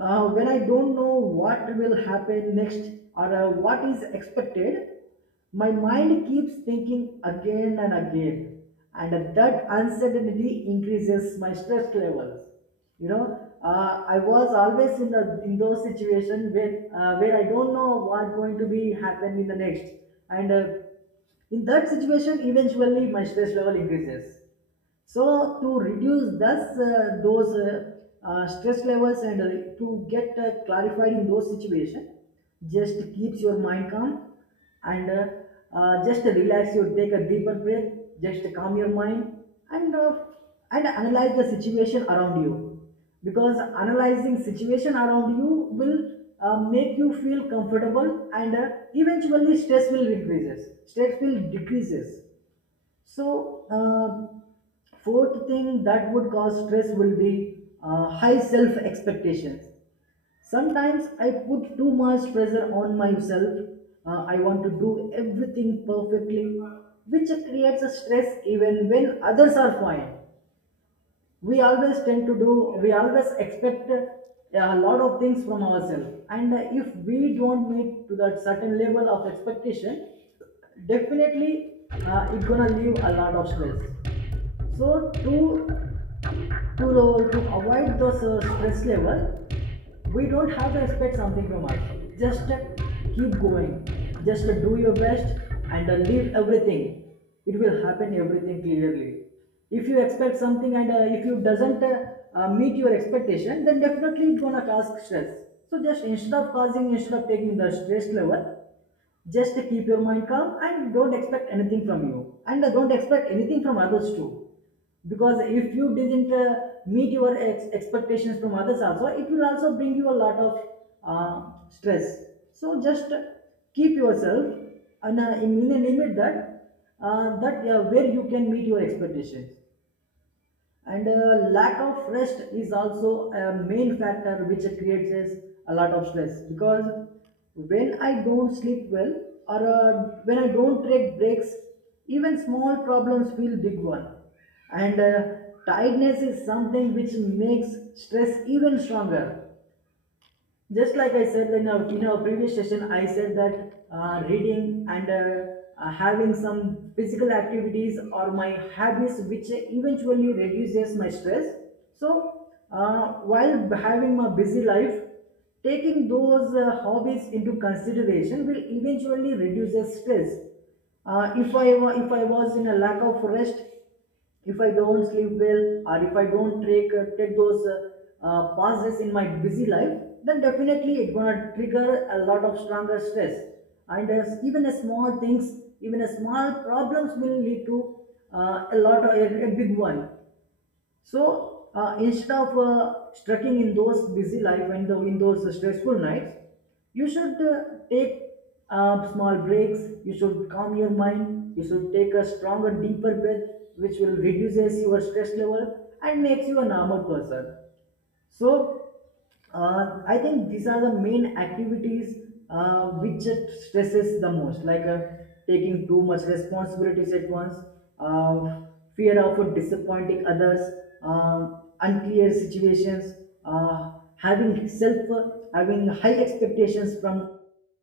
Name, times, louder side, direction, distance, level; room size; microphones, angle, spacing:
voice 1, 0.0-4.9 5.5-8.6 8.9-12.4 13.0-19.9 20.3-20.9 21.5-24.2 25.1-27.9 28.2-32.0 32.6-34.3 34.8-35.4 35.7-39.4 39.7-40.3 40.7-42.8 43.2-50.6 51.0-52.1 53.2-54.4 55.0-59.6 60.5-63.8 64.0-66.8 67.1-70.2 71.4-74.1 74.5-80.0 80.8-81.7 82.0-83.8 84.8-85.8 86.8-89.4 90.1-91.9 92.1-92.7 93.2-97.0 97.5-99.2 99.7-105.3 105.7-108.5 109.3-114.4 115.0-120.7 121.0-122.2 122.6-123.3 123.7-126.6 127.0-129.5 130.9-135.4 135.7-137.1 137.6-141.5 142.1-144.1 144.7-149.4 150.7-161.6 162.0-162.4 162.7-165.0 165.6-170.4 171.1-173.7 174.5-177.9 178.2-183.4 183.9-187.9 188.3-190.1 191.1-196.3 196.9-198.2 198.7-203.5 203.8-205.7 206.0-207.5 208.4-208.8 209.5-217.7 218.0-218.6 219.0-221.5 221.8-223.1 223.4-227.2, right 2 dB, 65° right, 2.6 m, -23 dB
sound 1, 81.9-96.3, equal, 40° right, 4.6 m, -29 dB
24.0 x 9.5 x 4.9 m
head